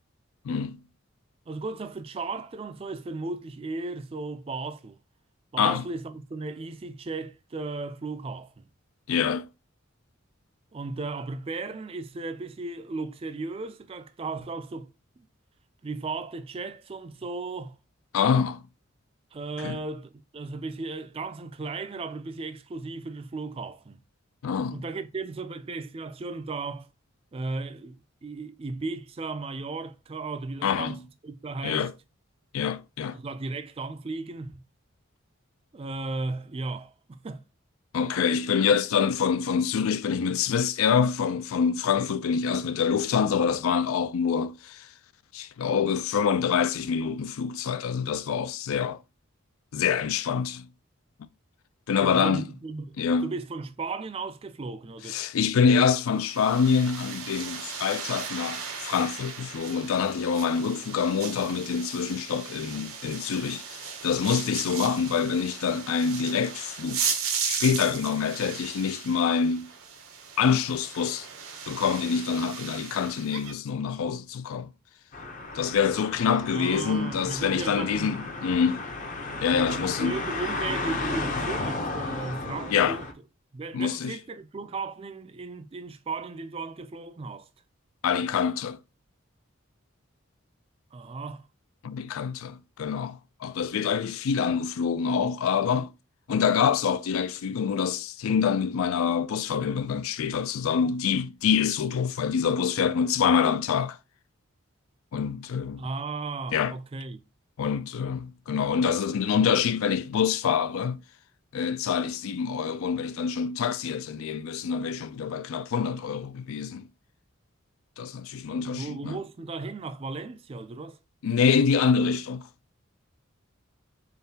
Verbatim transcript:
Hm. Also gut, so für Charter und so ist vermutlich eher so Basel. Ah, Basel ist auch so eine EasyJet-Flughafen. ja. Und, äh, aber Bern ist äh, ein bisschen luxuriöser, da, da hast du auch so private Jets und so. Ah, okay. Äh, das ist ein bisschen, äh, ganz ein kleiner, aber ein bisschen exklusiver der Flughafen. Ah, Und da gibt es eben so Destinationen da, äh, I- Ibiza, Mallorca oder wie das aha. ganze Zeug da ja, heißt, ja, ja. also da direkt anfliegen. Äh, ja. Okay, ich bin jetzt dann von, von Zürich bin ich mit Swiss Air, von, von Frankfurt bin ich erst mit der Lufthansa, aber das waren auch nur, ich glaube, fünfunddreißig Minuten Flugzeit. Also das war auch sehr, sehr entspannt. Bin aber Also dann, ja. du bist von Spanien ausgeflogen, oder? Ich bin erst von Spanien an dem Freitag nach Frankfurt geflogen und dann hatte ich aber meinen Rückflug am Montag mit dem Zwischenstopp in, in Zürich. Das musste ich so machen, weil wenn ich dann einen Direktflug später genommen hätte, hätte ich nicht meinen Anschlussbus bekommen, den ich dann habe in Alicante nehmen müssen, um nach Hause zu kommen. Das wäre so knapp gewesen, Ah, dass du wenn musst ich ja dann noch diesen, mh, ja, ja, ich musste, blöder umgehen über, über Zürich, äh, ja, Frankfurt. Wel- musste Welcher ich, ist der Flughafen in, in, in Spanien, den du angeflogen hast? Alicante. Aha. Die Kante, genau. Auch das wird eigentlich viel angeflogen auch, aber, und da gab es auch Direktflüge, nur das hing dann mit meiner Busverbindung dann später zusammen. Die, die ist so doof, weil dieser Bus fährt nur zweimal am Tag. Und äh, Ah, ja, okay. und äh, genau, und das ist ein Unterschied, wenn ich Bus fahre, äh, zahle ich sieben Euro und wenn ich dann schon ein Taxi hätte nehmen müssen, dann wäre ich schon wieder bei knapp hundert Euro gewesen. Das ist natürlich ein Wo, Unterschied, wo ne? mussten da hin? Nach Valencia, oder was? Nee, in die andere Richtung.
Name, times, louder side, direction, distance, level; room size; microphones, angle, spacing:
voice 1, 0.4-0.8 5.6-5.8 9.1-9.5 18.1-18.6 19.6-19.8 24.4-24.8 30.6-31.0 31.6-31.9 32.5-33.2 37.9-44.9 45.3-49.0 49.7-50.7 51.9-52.5 53.0-53.3 55.0-67.1 67.4-69.7 70.4-71.3 71.7-74.7 75.5-78.8 79.4-80.2 82.7-83.0 83.7-84.2 88.0-88.8 91.8-95.9 96.3-104.0 105.1-105.9 106.5-106.7 107.6-111.0 111.5-116.9 118.0-119.2 121.2-122.5, left 6 dB, 85° left, 0.4 m, -26 dB
voice 2, 1.5-5.0 5.5-8.7 10.7-14.9 15.2-15.3 15.8-17.8 19.3-24.0 24.7-26.9 27.3-31.9 33.0-34.6 35.7-37.5 52.0-55.2 76.5-78.1 79.5-83.1 83.5-87.5 90.9-91.5 105.8-107.2 118.6-121.0, right 3 dB, 25° right, 0.3 m, -35 dB
sound 1, 56.1-73.5, right 6 dB, 85° right, 0.8 m, -36 dB
sound 2, 75.1-83.1, left 3 dB, 40° left, 0.6 m, -34 dB
3.8 x 3.6 x 2.8 m
head